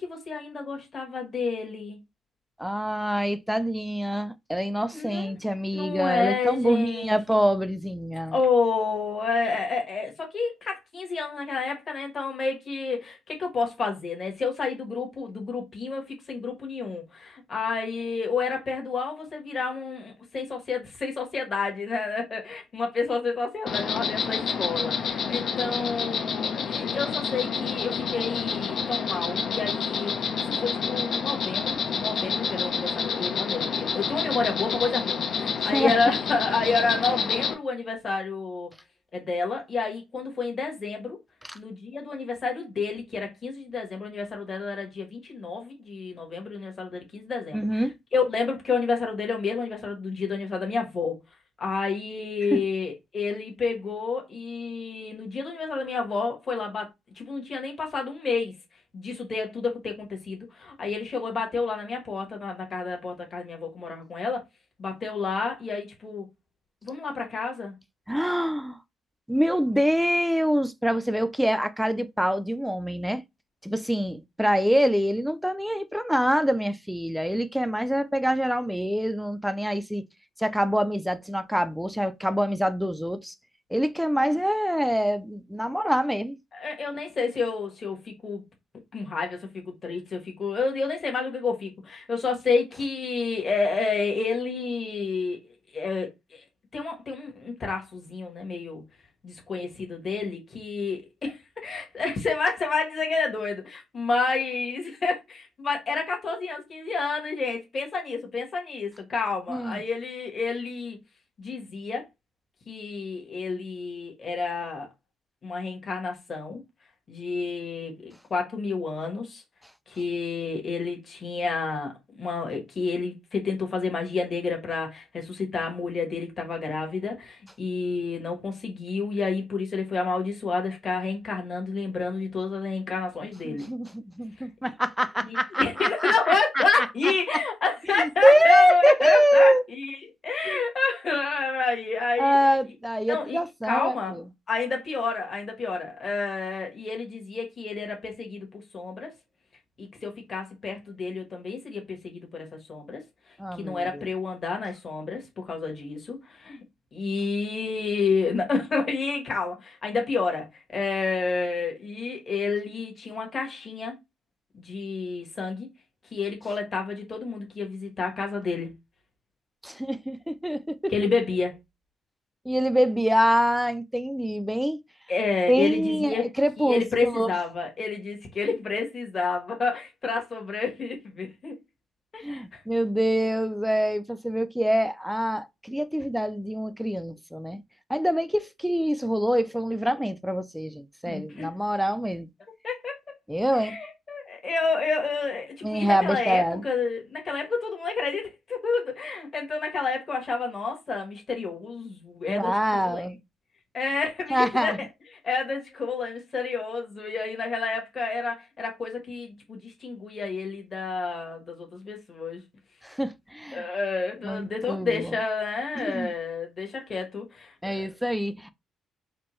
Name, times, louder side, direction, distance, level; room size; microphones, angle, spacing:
voice 1, 0.0-2.0 5.0-5.3 5.7-7.1 8.3-38.7 39.1-41.2 41.5-47.9 48.1-51.2 51.6-56.9 57.2-58.5 58.9-64.4 64.8-66.3 66.8-67.7 84.1-84.4 86.5-88.4 88.9-95.4 95.7-96.4 96.7-98.8 99.2-111.0 111.4-112.0 112.7-114.9 115.4-116.6 117.1-119.4 119.9-133.6 135.2-140.0 140.2-142.5 143.1-143.4 143.7-144.1 144.5-149.1 149.8-153.0 153.6-156.6 156.9-164.0 164.5-165.7 166.1-168.7 170.9-171.6 175.1-176.2 176.6-181.6 182.1-182.6 191.1-191.5 192.6-193.0 193.5-203.1 203.7-204.9 205.1-212.4 213.5-217.8, left 4 dB, 45° left, 1.3 m, -29 dB
voice 2, 2.6-8.4 35.7-36.0 41.4-41.6 47.5-48.0 52.5-52.6 68.1-68.8 69.3-73.2 73.6-80.0 80.4-83.3 83.7-86.4 109.5-109.8 133.4-137.1 137.9-139.6 140.5-140.6 142.2-144.2 153.4-154.1 169.6-170.9 172.5-174.8 175.5-177.3 182.2-187.6 187.9-192.3 193.3-193.8 195.6-196.6 202.3-203.2 204.3-204.8 212.8-213.6 214.2-215.1 215.8-216.1 217.6-218.5, equal, ahead, 0.4 m, -25 dB
Insect, 23.7-37.5, left 6 dB, 60° left, 0.5 m, -29 dB
4.3 x 2.2 x 3.1 m
cardioid pair, 90°, 0 cm